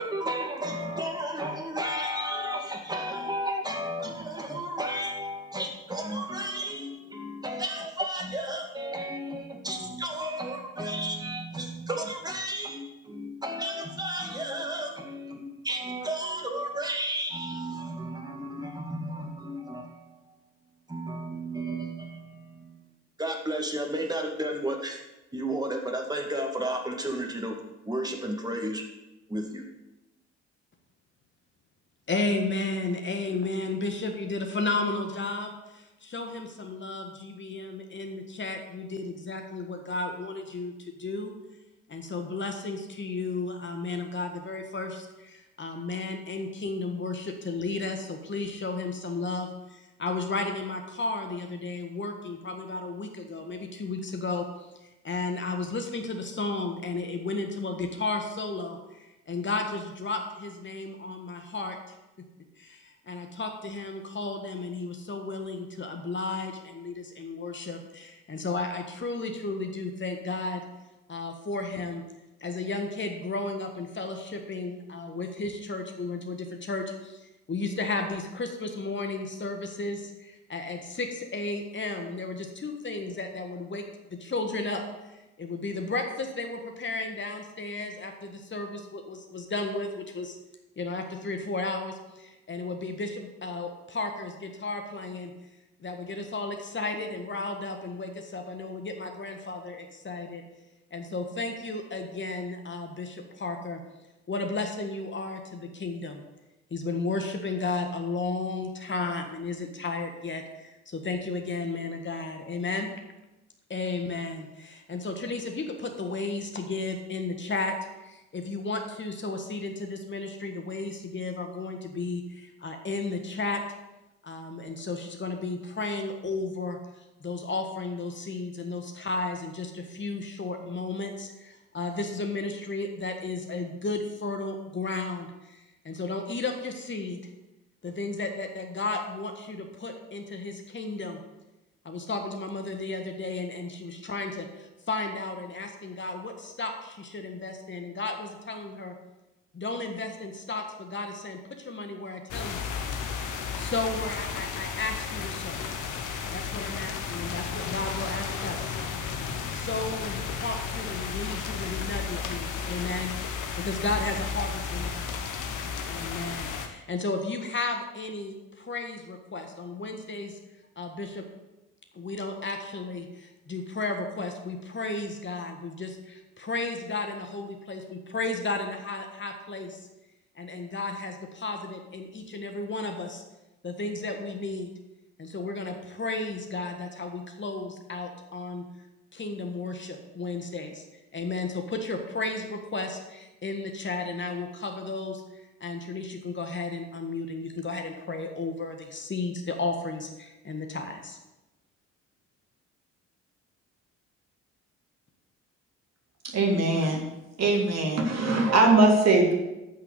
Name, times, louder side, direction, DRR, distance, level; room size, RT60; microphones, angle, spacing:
voice 1, 0.0-20.2 20.9-22.8 23.2-25.0 25.3-27.5 27.9-28.8 29.3-29.6, right 1 dB, 10° right, 3 dB, 2.2 m, -33 dB
voice 2, 32.1-35.5 36.0-40.7 41.0-41.3 41.9-49.5 50.0-54.4 55.0-58.8 59.3-61.8 62.6-70.6 71.1-72.0 72.4-77.2 77.5-83.8 84.1-84.8 85.4-90.3 90.8-95.3 95.8-100.4 100.9-103.8 104.3-106.2 106.7-112.9 113.7-117.7 118.0-123.6 124.2-126.8 127.2-135.3 135.8-137.2 137.8-141.2 141.8-148.9 149.5-152.8 153.6-155.6 156.3-158.7 159.5-163.1 163.6-165.1 165.9-170.3 170.8-171.2 171.9-179.8 180.4-183.2 183.6-184.7 185.2-188.6 189.1-190.8 191.1-195.2 195.6-201.2, left 3 dB, 30° left, 5 dB, 1.7 m, -33 dB
sound 1, 152.3-166.7, left 6 dB, 60° left, 1.2 m, -33 dB
voice 3, 206.3-207.1 207.4-209.3, right 2 dB, 45° right, 1 dB, 2.4 m, -21 dB
9.5 x 5.8 x 8.1 m, 1.0 s
figure-of-eight pair, 45°, 35 cm